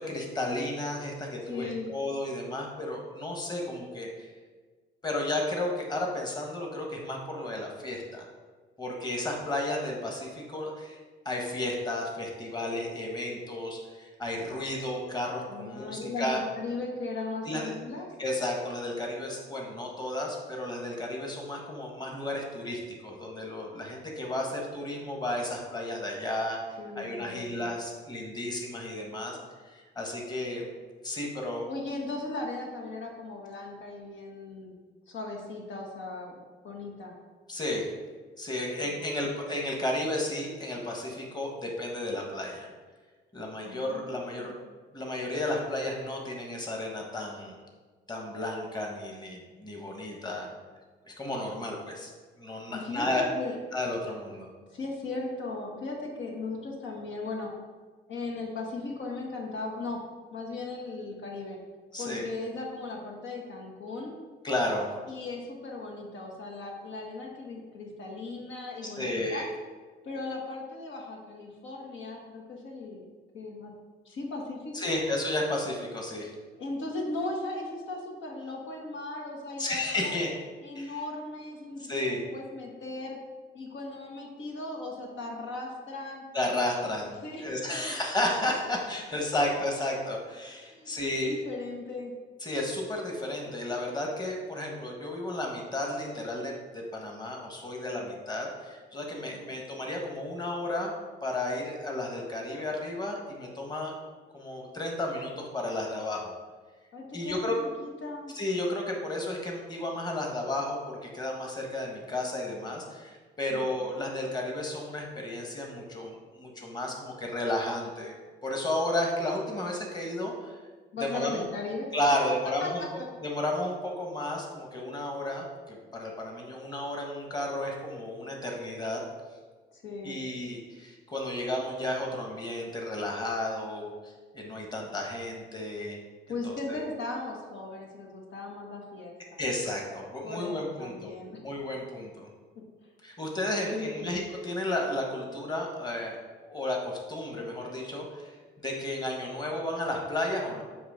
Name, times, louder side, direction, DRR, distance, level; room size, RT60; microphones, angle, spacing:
voice 1, 0.0-4.3 5.0-8.3 8.8-11.0 11.2-16.4 17.4-17.7 18.2-26.6 27.0-29.4 29.6-30.7 31.0-31.7 37.5-37.9 38.4-42.7 43.3-44.5 44.9-47.5 48.1-50.5 51.0-52.1 52.4-53.3 53.7-54.5 61.9-62.3 64.4-64.9 69.0-69.5 74.7-76.3 79.6-80.3 80.7-80.9 81.9-82.2 86.3-87.1 87.4-91.4 92.4-100.9 101.2-103.9 104.3-106.4 107.1-107.6 108.3-118.2 118.4-120.6 121.0-121.4 121.9-122.8 123.2-129.0 130.0-136.0 136.4-136.8 139.4-141.1 141.4-142.3 143.0-146.2 146.4-150.6, left 1 dB, 20° left, 0 dB, 1.4 m, -33 dB
voice 2, 1.5-1.9 15.5-18.1 26.8-27.7 31.7-34.8 35.1-36.4 36.6-37.1 38.8-39.0 43.6-44.5 52.7-53.5 54.7-57.5 58.1-60.0 60.3-61.6 62.0-64.1 65.1-69.5 70.0-73.0 73.3-73.7 74.0-74.9 76.6-80.1 80.6-83.2 83.5-86.2 86.7-86.9 87.2-87.5 90.6-92.1 99.3-99.5 106.9-108.3 113.5-113.7 120.9-121.9 122.6-122.9 129.7-130.2 136.3-139.4 140.2-140.5 140.8-141.4 143.7-144.1, left 3 dB, 70° left, 0 dB, 1.2 m, -37 dB
7.9 x 3.1 x 5.0 m, 1.4 s
cardioid pair, 90°, 20 cm